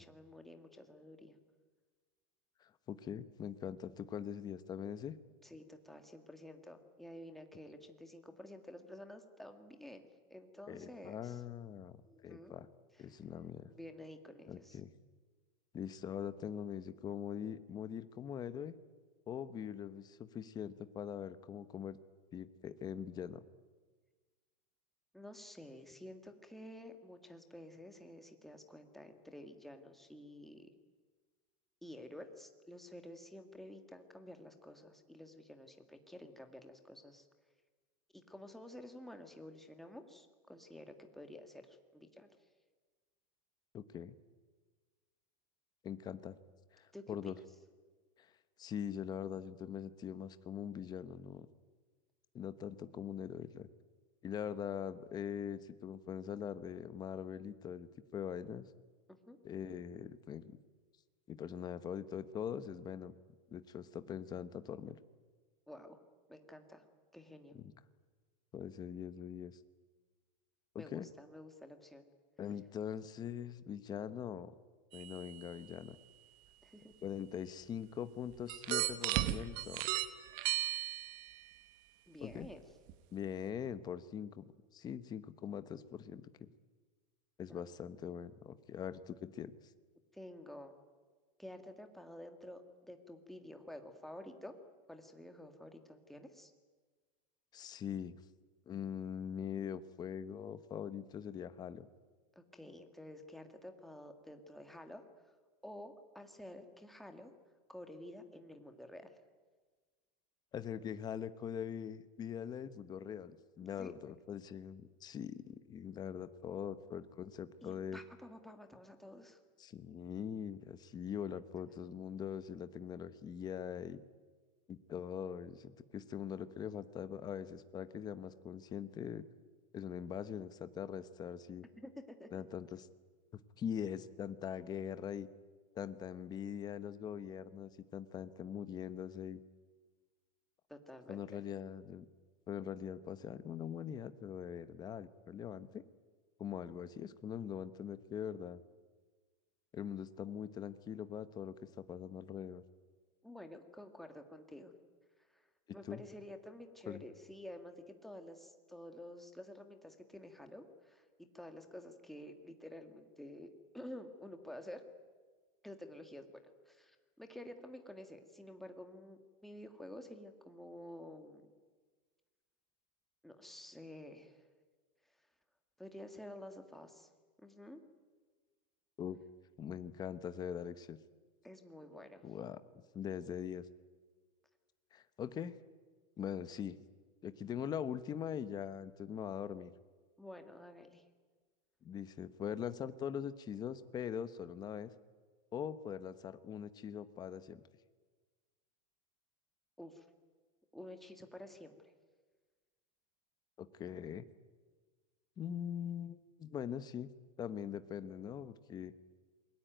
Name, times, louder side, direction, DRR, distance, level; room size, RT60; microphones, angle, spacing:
voice 1, 0.0-1.4 5.4-11.4 12.0-12.6 12.9-13.1 13.7-14.8 25.1-30.7 31.8-37.3 38.1-42.3 46.9-47.3 59.1-59.4 65.7-66.0 66.3-66.8 67.1-67.6 70.8-72.0 76.6-76.9 82.1-82.6 87.5-87.6 90.1-90.8 91.4-94.6 94.9-96.5 102.4-105.3 105.6-107.3 107.7-109.2 113.8-113.9 117.6-119.4 131.8-132.4 140.7-141.4 153.2-154.7 155.3-155.5 155.7-164.8 165.6-171.5 173.2-174.4 175.8-177.1 177.4-177.8 181.4-182.3 190.2-191.0 199.8-200.1 200.7-201.9, left 1 dB, ahead, 5 dB, 1.8 m, -51 dB
voice 2, 2.6-5.2 10.7-12.0 12.2-12.7 13.0-13.7 14.5-14.9 15.7-18.8 19.3-22.0 22.3-23.4 43.7-44.2 45.8-46.4 46.7-47.3 48.2-48.3 48.6-51.5 52.3-53.7 54.2-58.7 59.4-60.6 61.3-63.2 63.5-65.0 67.5-67.7 68.5-69.6 70.7-71.1 72.4-74.6 74.9-76.0 77.0-79.9 82.2-82.5 83.1-84.4 84.7-86.5 87.4-89.6 97.5-98.2 98.7-101.9 110.5-118.0 119.6-124.0 124.7-129.2 129.7-131.6 132.3-132.9 133.3-135.3 135.7-139.4 141.1-142.0 142.5-145.8 146.4-148.6 149.7-152.6 155.7-156.0 156.9-157.0 179.0-179.2 179.6-181.0 182.2-183.7 184.9-185.5 186.2-186.8 187.2-189.7 191.8-194.9 195.5-197.6 203.6-204.3 205.4-207.1 207.4-208.9, left 8 dB, 20° left, 13 dB, 1.0 m, -42 dB
sound 1, 74.9-75.5 77.0-77.1 78.5-81.4 82.3-82.5 82.9-83.0, right 14 dB, 40° right, 1.4 m, -36 dB
28.0 x 21.5 x 9.2 m, 1.4 s
supercardioid pair, 165°, 21 cm